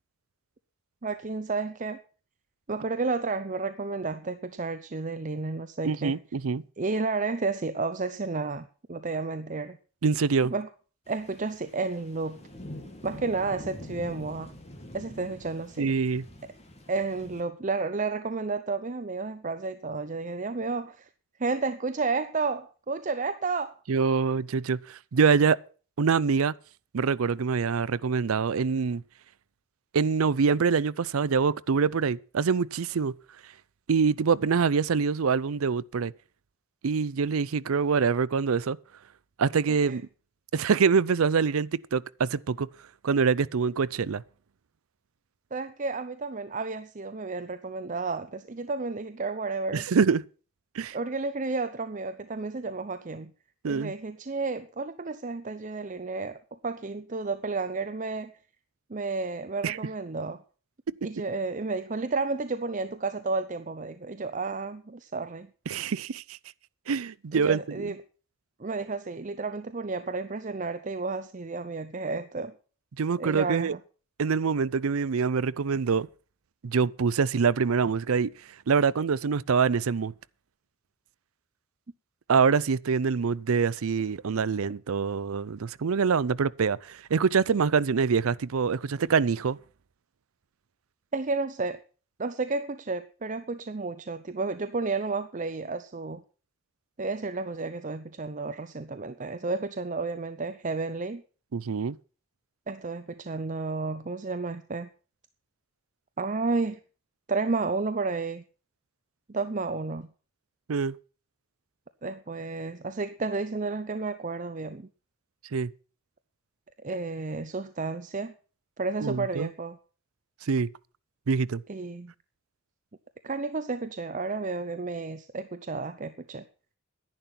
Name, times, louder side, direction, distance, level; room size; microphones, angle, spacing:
voice 1, 1.0-2.0 2.7-6.1 6.8-9.8 10.5-10.7 11.1-12.4 13.0-14.5 14.9-15.9 16.9-21.1 21.4-23.8 39.8-40.0 45.5-49.9 50.9-53.3 53.7-56.4 56.6-58.3 58.9-60.4 61.0-65.5 67.3-68.0 68.6-72.5 73.2-73.8 91.1-91.8 92.2-96.2 97.0-101.2 102.7-104.9 106.2-106.8 107.3-108.4 109.3-110.1 112.0-114.9 116.8-118.3 118.8-119.8 121.7-122.1 123.2-126.4, right 3 dB, 35° right, 0.6 m, -31 dB
voice 2, 5.8-6.6 10.0-10.5 15.8-16.2 23.9-25.6 26.0-26.5 26.9-29.0 29.9-33.1 33.9-36.1 36.8-38.8 39.4-40.0 40.5-42.7 43.0-44.2 49.7-50.2 50.7-51.0 53.6-53.9 59.6-59.8 60.9-61.0 65.7-66.4 66.9-67.9 73.0-73.7 74.2-76.1 76.6-78.3 78.7-80.1 82.3-89.6 101.5-102.0 110.7-110.9 115.5-115.7 119.0-119.5 120.4-120.7 121.3-121.6, right 5 dB, 85° right, 0.5 m, -25 dB
sound 1, 11.1-17.4, left 1 dB, 30° left, 2.1 m, -45 dB
10.5 x 10.5 x 5.8 m
head